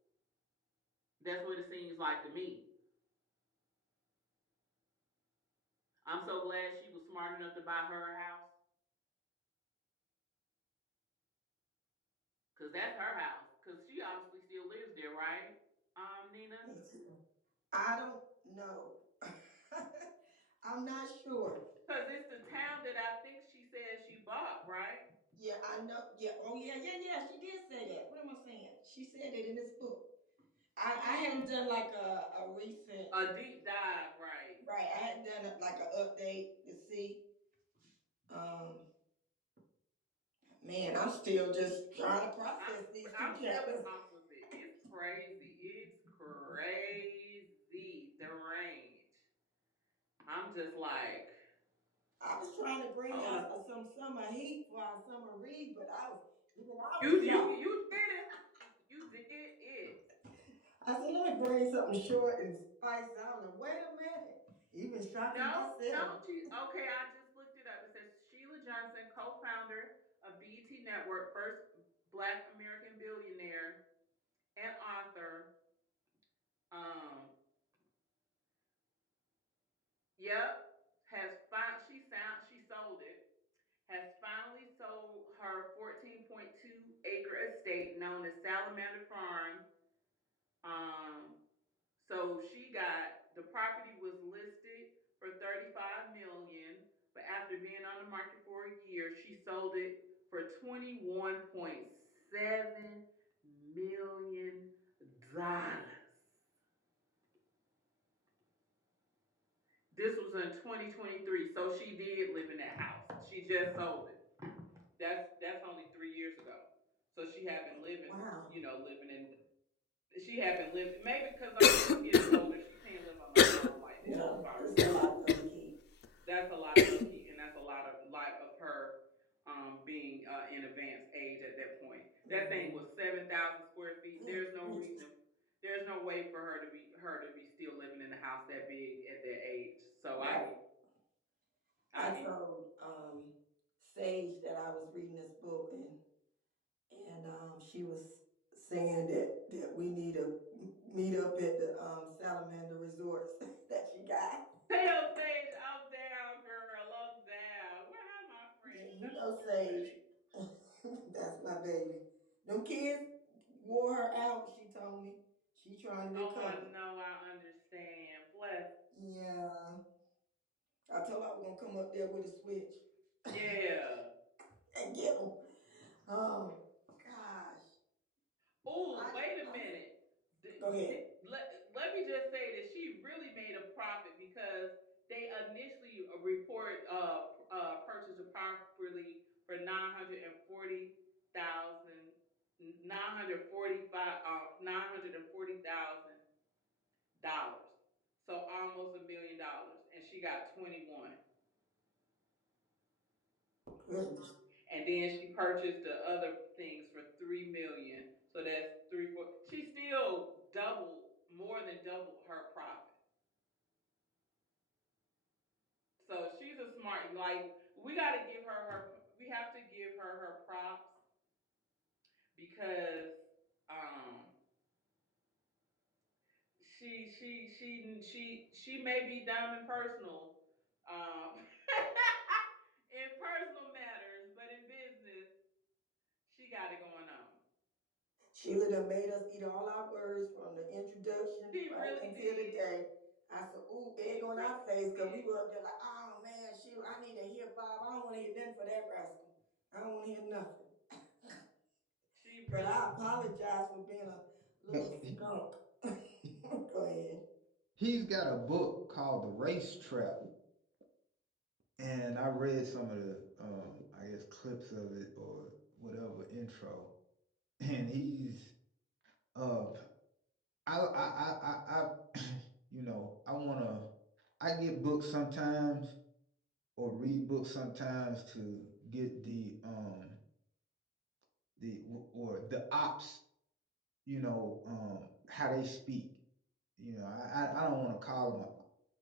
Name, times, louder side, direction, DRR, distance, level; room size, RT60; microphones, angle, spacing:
voice 1, 1.2-2.6 6.0-8.4 12.6-15.5 16.0-16.7 21.9-25.0 30.9-31.4 33.1-34.6 42.6-42.7 43.1-45.9 46.2-47.4 47.7-49.0 50.3-51.5 53.1-53.4 57.0-58.2 58.9-59.9 65.2-65.7 65.9-69.9 70.2-71.5 72.1-73.8 74.6-75.5 76.7-77.3 80.2-80.6 81.1-83.2 83.9-89.6 90.6-91.3 92.1-94.8 95.2-96.8 97.1-99.9 100.3-101.8 102.3-103.0 103.4-104.7 105.0-106.1 110.0-114.0 114.4-114.6 115.0-116.6 117.2-118.2 118.5-119.3 120.1-124.9 126.3-128.9 129.5-132.0 132.3-135.1 135.6-139.7 140.0-140.4 141.9-142.2 154.7-159.1 159.6-159.9 166.1-168.7 173.3-174.1 178.6-179.9 180.4-180.6 181.2-184.7 185.1-189.1 189.5-190.9 191.3-192.1 192.6-196.2 197.2-197.6 198.3-201.2 204.5-208.0 208.3-210.3 210.5-211.0 211.3-212.8 216.1-217.5 217.8-218.9 219.2-220.8 222.4-223.1 223.7-224.3 226.6-230.3 230.8-232.5 232.9-235.3 236.4-237.3 241.5-242.5 244.0-244.5 245.0-245.2 252.2-252.8, equal, 20° right, -1 dB, 0.8 m, -43 dB
voice 2, 16.6-17.1 17.7-18.2 18.4-18.9 19.2-20.1 20.6-21.6 25.4-30.0 30.8-33.1 34.7-37.1 38.3-38.8 40.6-43.8 44.5-44.6 52.2-56.1 56.6-57.5 60.6-62.5 62.8-64.3 64.7-66.1 118.1-118.5 124.0-125.7 132.2-132.7 134.2-134.4 134.6-135.0 140.3-140.5 141.9-143.3 144.0-145.9 146.9-148.0 148.7-154.4 158.6-159.9 160.3-162.0 162.4-163.0 163.5-165.1 165.6-166.5 169.0-169.8 170.9-172.6 173.2-173.6 174.7-176.6 177.0-177.6 178.9-179.1 179.4-179.6 180.6-180.9 203.9-204.3 238.3-242.8 243.3-249.1 249.7-250.4 250.9-251.4 252.5-254.2 254.6-254.9 255.2-255.4 255.8-256.2 256.4-257.2, right 2 dB, 50° right, 0 dB, 1.0 m, -40 dB
Cough, 121.6-122.4 123.3-123.7 124.1-124.2 124.8-125.4 126.0-126.1 126.8-127.1, left 6 dB, 60° left, 0.3 m, -26 dB
voice 3, 254.7-255.1 257.8-260.3 261.8-265.5 265.8-266.9 267.6-268.5 269.3-269.9 270.7-271.9 272.1-272.4 272.7-273.9 274.4-275.9 276.8-280.1 281.6-283.2 284.1-286.0 286.8-288.6, right 2 dB, 75° right, 3 dB, 0.5 m, -39 dB
6.1 x 2.2 x 3.1 m, 0.69 s
head